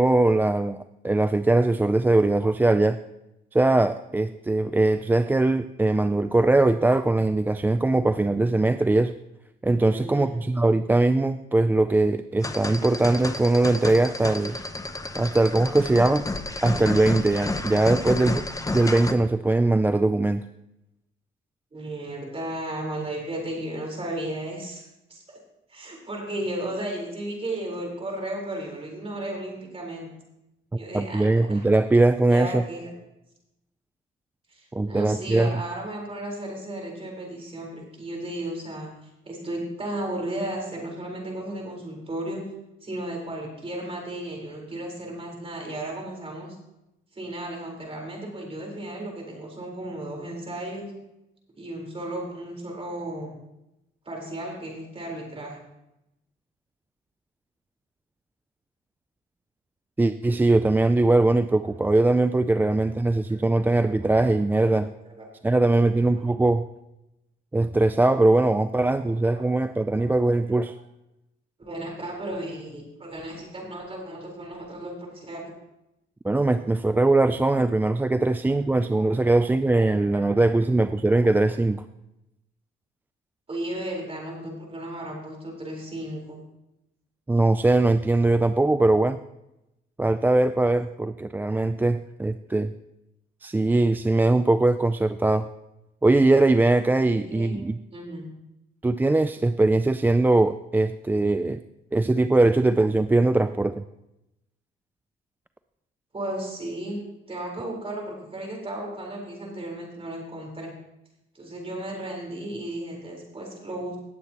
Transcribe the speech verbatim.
o la, eh, la fecha del asesor de seguridad social ya. O sea, este, eh, tú sabes que él eh, mandó el correo y tal, con las indicaciones como para final de semestre y eso. Entonces, como que ahorita mismo, pues lo que está importante es que uno lo entregue hasta el, hasta el, ¿cómo es que se llama? Hasta el veinte ya. Ya después del, del veinte no se pueden mandar documentos. Mierda, Juan David, fíjate que yo no sabía eso. Porque yo, o sea, yo sí vi que llegó el correo, pero yo lo ignoré olímpicamente. Yo dije, ah, Aplica, no, ponte las pilas con ya eso, que, ponte no, las sí, pilas. ahora me voy a poner a hacer ese derecho de petición, pero es que yo te digo, o sea, estoy tan aburrida de hacer no solamente cosas de consultorio, sino de cualquier materia. Yo no quiero hacer más nada. Y ahora comenzamos finales, aunque realmente, pues yo de finales lo que tengo son como dos ensayos y un solo, un solo parcial, que es este arbitraje. Sí, sí, sí, yo también ando igual, bueno, y preocupado yo también porque realmente necesito nota en arbitraje y mierda. Mierda, también me tiene un poco estresado, pero bueno, vamos para adelante, tú sabes cómo es, para atrás ni para coger impulso. Ven acá, pero ¿y por qué necesitas notas? ¿Cómo te fueron los otros dos parciales? Bueno, me, me fue regular son, en el primero saqué tres punto cinco, en el segundo saqué dos punto cinco y en la nota de quizzes me pusieron en que tres punto cinco. Oye, ¿verdad? Nosotros, ¿por qué nos habrán puesto tres cinco? No sé, no entiendo yo tampoco, pero bueno, falta ver para ver, porque realmente, este, sí, sí me deja un poco desconcertado. Oye, Yera, y ven acá y, y, y Ujú. tú tienes experiencia haciendo este, ese tipo de derechos de petición pidiendo transporte. Pues sí, tengo que buscarlo porque es que ahorita estaba buscando el que hice anteriormente y no lo encontré. Entonces yo me rendí y dije, después lo busco.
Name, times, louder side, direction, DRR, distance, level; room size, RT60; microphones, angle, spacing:
voice 1, 0.0-3.0 3.5-9.1 9.6-14.6 15.2-16.2 16.6-18.4 18.7-20.4 30.9-32.6 34.7-35.5 60.0-64.9 65.4-66.6 67.5-70.7 76.2-81.8 87.3-89.2 90.0-92.7 93.4-95.5 96.0-97.8 98.8-101.6 101.9-103.8, right 2 dB, 10° right, 11 dB, 0.3 m, -21 dB
voice 2, 9.9-10.3 21.7-24.8 25.1-25.2 25.7-30.1 30.8-31.7 32.3-32.9 34.5-38.9 39.2-42.4 42.8-46.5 47.1-50.9 51.6-53.4 54.1-55.6 64.2-64.3 64.6-64.7 65.2-65.3 69.2-69.4 69.9-70.5 71.6-75.5 83.5-86.4 97.1-97.5 97.9-98.3 106.1-107.0 107.3-110.7 111.3-114.0, right 1 dB, 30° right, -1 dB, 4.1 m, -34 dB
sound 1, 12.4-19.1, left 2 dB, 15° left, 0.8 m, -31 dB
18.0 x 8.0 x 2.9 m, 0.90 s
cardioid pair, 90°, 20 cm